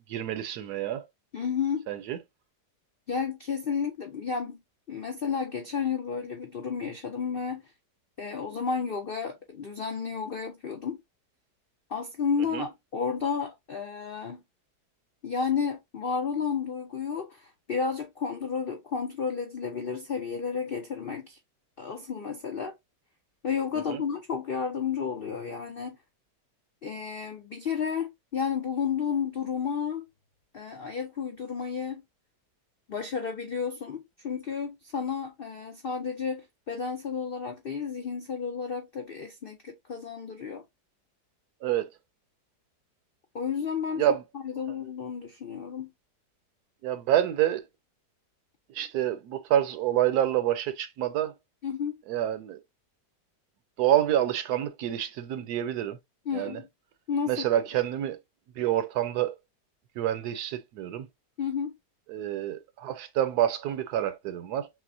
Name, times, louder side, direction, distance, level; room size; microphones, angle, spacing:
voice 1, 0.1-1.1 1.9-2.2 12.5-12.6 23.9-24.0 41.6-41.9 44.0-44.2 46.8-47.6 48.7-51.3 52.1-52.6 53.8-56.0 56.3-56.6 57.3-58.2 58.6-59.3 60.0-61.1 62.1-64.7, right 11 dB, 75° right, 1.0 m, -27 dB
voice 2, 1.3-1.9 3.1-4.6 4.9-7.6 8.2-11.0 11.9-14.4 15.2-21.4 21.8-22.7 23.4-26.0 26.8-30.0 30.5-32.0 32.9-40.6 43.3-44.0 44.4-45.9 51.6-52.0 56.3-56.6 57.1-57.6 61.4-61.7, left 6 dB, 80° left, 0.5 m, -32 dB
6.0 x 2.1 x 2.6 m
omnidirectional pair, 1.8 m